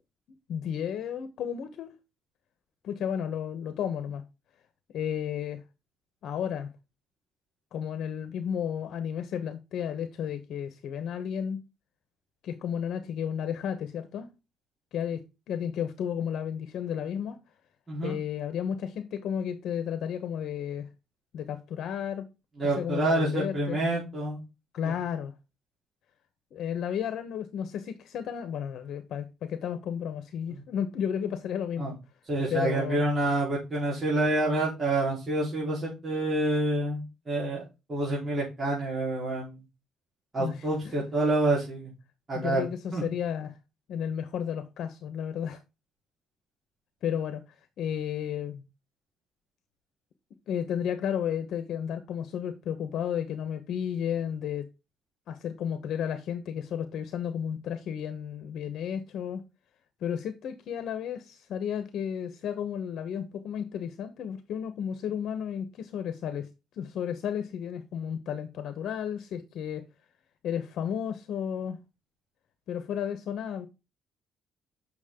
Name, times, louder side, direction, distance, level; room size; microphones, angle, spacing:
voice 1, 0.5-1.9 2.8-4.2 4.9-5.6 6.2-6.7 7.7-11.6 12.4-14.3 14.9-15.2 15.5-17.4 18.0-20.9 21.3-22.2 22.8-23.8 24.7-25.3 26.5-32.0 32.5-33.0 40.4-41.0 42.3-43.6 43.9-45.6 47.0-47.4 47.8-48.6 50.5-54.7 55.3-59.4 60.0-66.5 66.7-69.8 70.4-71.8 72.7-73.7, left 8 dB, 70° left, 1.0 m, -33 dB
voice 2, 17.9-18.2 22.6-24.4 24.8-24.9 30.5-30.6 31.8-31.9 32.3-37.6 37.9-39.6 40.3-41.9 42.3-42.6 42.9-43.0, right 2 dB, 25° right, 3.8 m, -28 dB
8.3 x 6.3 x 3.7 m
cardioid pair, 125°, 0 cm